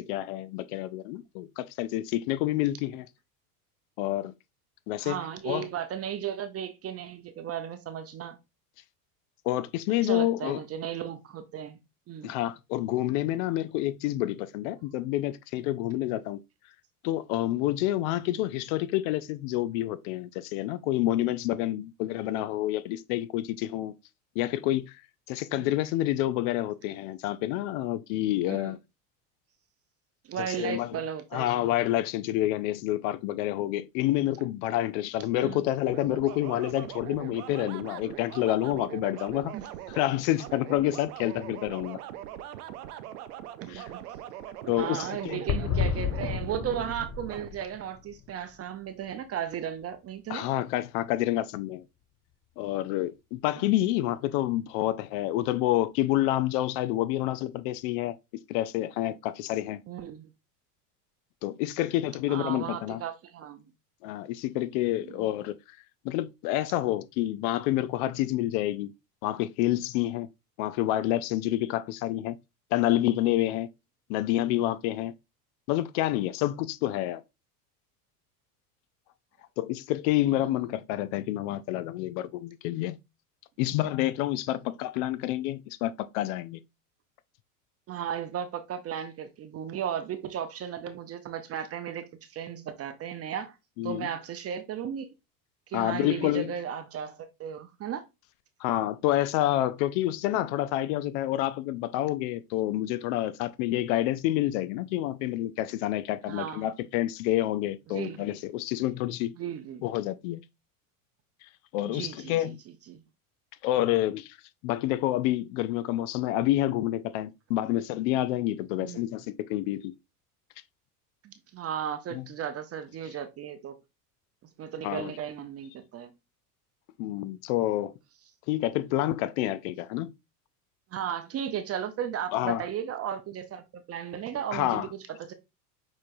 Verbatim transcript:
क्या है वगैरह वगैरह ना, तो काफी सारी चीजें सीखने को भी मिलती हैं। और वैसे हाँ ये और एक बात है, नई जगह देख के नई जगह के बारे में समझना और इसमें अच्छा जो लगता है मुझे, नए लोग होते हैं। हम्म हाँ, और घूमने में ना मेरे को एक चीज बड़ी पसंद है, जब भी मैं कहीं पे घूमने जाता हूँ तो अ, मुझे वहाँ के जो हिस्टोरिकल पैलेसेस जो भी होते हैं, जैसे है ना कोई मॉन्यूमेंट्स वगैरह बना हो या फिर इस तरह की कोई चीजें हो, या फिर कोई जैसे कंजर्वेशन रिजर्व वगैरह होते हैं जहाँ पे ना अ, कि अ, वाइल्ड जैसे लाइफ मतलब वाला होता है। हाँ वाइल्ड लाइफ सेंचुरी हो गया, नेशनल पार्क वगैरह हो गए, इनमें मेरे को बड़ा इंटरेस्ट आता है। मेरे को तो ऐसा लगता है मेरे को कोई वहां ले जाके छोड़ दे, मैं वहीं पे रह लूंगा, एक टेंट लगा लूंगा, वहां पे बैठ जाऊंगा, आराम से जानवरों के साथ खेलता फिरता रहूंगा। तो उस हाँ लेकिन क्या कहते हैं, वो तो वहां आपको मिल जाएगा नॉर्थ ईस्ट में, आसाम में तो है ना, काजीरंगा वहीं तो है। हाँ का, हाँ काजीरंगा असम में है। और बाकी भी वहाँ पे तो बहुत है, उधर वो किबुल लामजाओ शायद वो भी अरुणाचल प्रदेश में ही है, इस तरह से हैं, काफी सारे हैं। हम्म तो इस करके तो तभी तो मेरा हाँ मन वहाँ करता पे था काफी हाँ। आ, इसी करके। और मतलब ऐसा हो कि वहां पे मेरे को हर चीज मिल जाएगी, वहां पे हिल्स भी हैं, वहां पे वाइल्ड लाइफ सेंचुरी भी काफी सारी हैं, टनल भी बने हुए हैं, नदियां भी वहां पे हैं, मतलब क्या नहीं है, सब कुछ तो है यार। तो इस करके ही मेरा मन करता रहता है कि मैं वहां चला जाऊं एक बार घूमने के लिए। इस बार देख रहा हूँ, इस बार पक्का प्लान करेंगे, इस बार पक्का जाएंगे। हाँ इस बार पक्का प्लान करके घूमिए, और भी कुछ ऑप्शन अगर मुझे समझ में आता है, मेरे कुछ फ्रेंड्स बताते हैं नया, तो मैं हम्म, आपसे शेयर करूंगी कि हाँ हाँ ये भी बिल्कुल। जगह आप जा सकते हो, है ना। हाँ तो ऐसा, क्योंकि उससे ना थोड़ा सा आइडिया हो जाता है, और आप अगर बताओगे तो मुझे थोड़ा साथ में ये गाइडेंस भी मिल जाएगी ना कि वहाँ पे मतलब कैसे जाना है, क्या करना है, क्योंकि हाँ आपके फ्रेंड्स गए होंगे तो जी पहले जी से उस चीज में थोड़ी सी जी जी वो हो जाती है। और जी उस जी करके जी जी जी और बाकी देखो अभी गर्मियों का मौसम है, अभी है घूमने का टाइम, बाद में सर्दियां आ जाएंगी तब तो वैसे नहीं जा हम्म सकते कहीं भी भी। हाँ फिर तो ज्यादा सर्दी हो जाती है, तो उसमें तो निकलने हाँ का ही मन नहीं करता है। हम्म, तो ठीक है, फिर प्लान करते हैं यार कहीं का, है ना। हाँ ठीक है, चलो फिर आप हाँ बताइएगा, और कुछ जैसा आपका प्लान बनेगा और मुझे भी हाँ कुछ पता चल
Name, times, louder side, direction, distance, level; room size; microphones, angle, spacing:
voice 1, 0.0-3.1 4.0-4.3 4.9-5.2 5.4-5.7 9.4-10.6 12.2-16.4 17.0-23.9 24.4-25.0 25.3-28.8 30.4-30.9 31.3-39.5 39.9-42.0 43.7-43.9 44.7-45.4 50.3-51.8 52.6-58.1 58.5-59.8 61.4-63.0 64.0-65.8 66.0-68.9 69.2-70.3 70.6-72.4 72.7-73.7 74.1-75.1 75.7-77.2 79.6-83.0 83.6-86.6 93.8-94.1 95.7-96.5 98.6-109.3 109.8-110.4 111.7-112.6 113.6-114.4 114.6-119.9 122.1-122.2 124.8-125.1 127.0-127.9 128.5-130.1 132.3-132.6 134.5-134.9, left 14 dB, 55° left, 0.5 m, -28 dB
voice 2, 5.0-8.4 10.0-11.8 12.1-12.4 18.3-18.4 25.5-25.7 28.5-28.7 30.2-31.7 35.4-35.6 39.5-39.7 43.6-44.0 44.8-50.5 53.6-53.7 59.9-60.3 62.3-63.6 65.0-65.3 80.3-80.6 87.9-93.6 93.8-95.1 95.7-98.0 106.3-106.6 107.9-108.2 109.4-109.8 111.9-112.5 112.9-113.0 118.8-119.1 121.2-123.8 124.6-126.1 130.9-135.3, right 9 dB, 30° right, 0.7 m, -35 dB
sound 1, 35.9-47.5, right 12 dB, 75° right, 0.7 m, -41 dB
Distant Blasts, 45.5-49.2 49.5-49.6 49.8-49.9, left 7 dB, 35° left, 0.8 m, -32 dB
6.4 x 3.1 x 2.6 m
hypercardioid pair, 85°, 46 cm